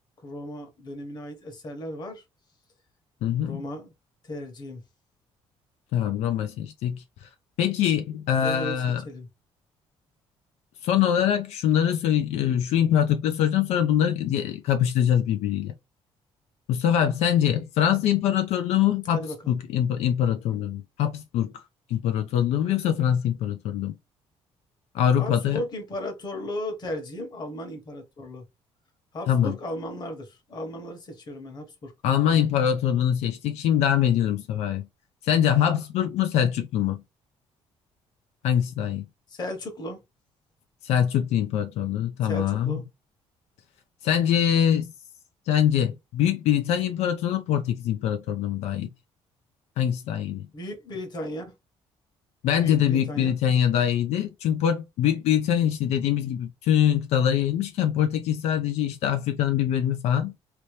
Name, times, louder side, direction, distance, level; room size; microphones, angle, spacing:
voice 1, 0.2-2.2 3.4-3.9 4.2-4.8 8.4-9.3 19.1-19.6 25.2-28.4 29.1-31.9 39.3-40.0 42.2-42.8 50.5-51.5 52.6-53.4, left 1 dB, 40° left, 1.2 m, -35 dB
voice 2, 3.2-3.6 5.9-7.0 7.6-9.0 10.8-15.7 16.7-21.5 21.9-23.9 24.9-25.6 29.3-29.5 32.0-34.9 35.2-37.0 38.4-39.0 40.8-42.8 44.0-44.9 45.5-48.9 49.8-50.5 52.4-60.3, left 9 dB, 90° left, 0.5 m, -23 dB
2.9 x 2.7 x 3.2 m
cardioid pair, 140°, 11 cm